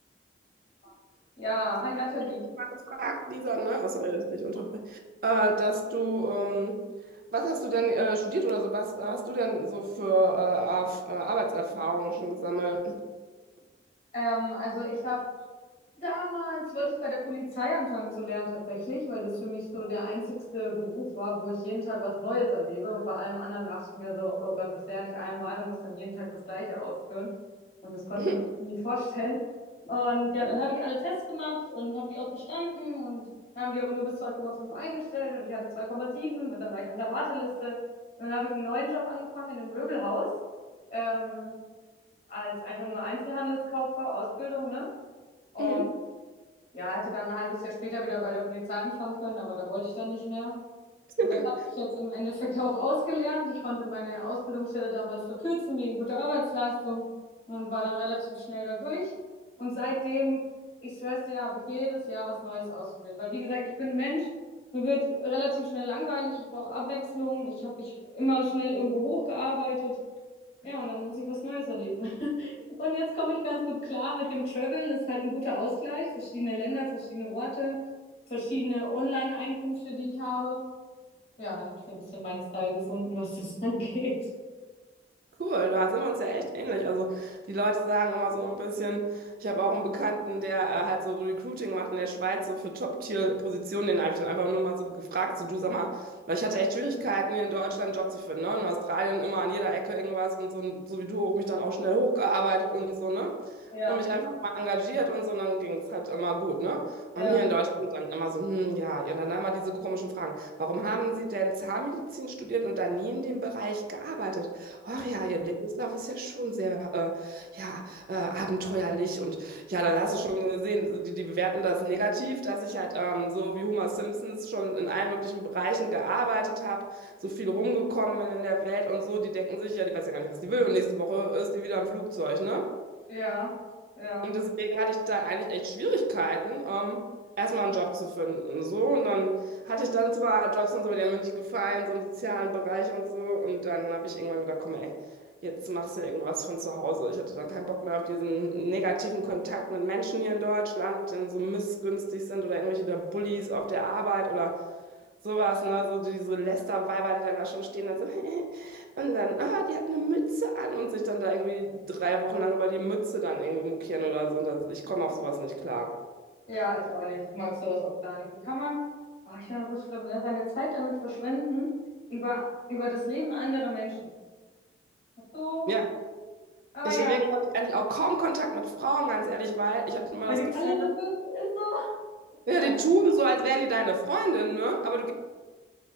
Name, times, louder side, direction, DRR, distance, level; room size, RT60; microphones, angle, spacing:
voice 1, 1.4-2.4 14.1-15.2 16.0-27.3 27.8-29.4 29.9-33.2 33.5-37.7 38.2-40.3 40.9-41.6 42.3-44.9 45.5-45.8 46.7-50.5 51.8-57.0 57.5-59.1 59.6-60.4 60.8-64.3 64.7-69.9 70.6-77.8 78.3-80.6 81.4-84.1 103.7-104.0 107.1-107.4 114.9-115.1 133.1-133.5 134.0-134.3 166.5-168.8 169.2-171.7 172.1-174.1 175.3-175.7 176.7-177.2 180.3-181.9 182.5-182.7, left 1 dB, 35° left, -6 dB, 1.0 m, -32 dB
voice 2, 2.1-6.8 7.3-13.0 28.2-28.4 45.6-45.9 51.2-51.5 85.4-103.4 103.9-132.7 134.2-137.1 137.4-144.9 145.4-154.6 155.2-165.9 175.7-175.9 176.8-180.4 180.6-180.7 182.5-185.1, right 2 dB, 50° right, 3 dB, 0.4 m, -29 dB
2.9 x 2.3 x 4.1 m, 1.3 s
head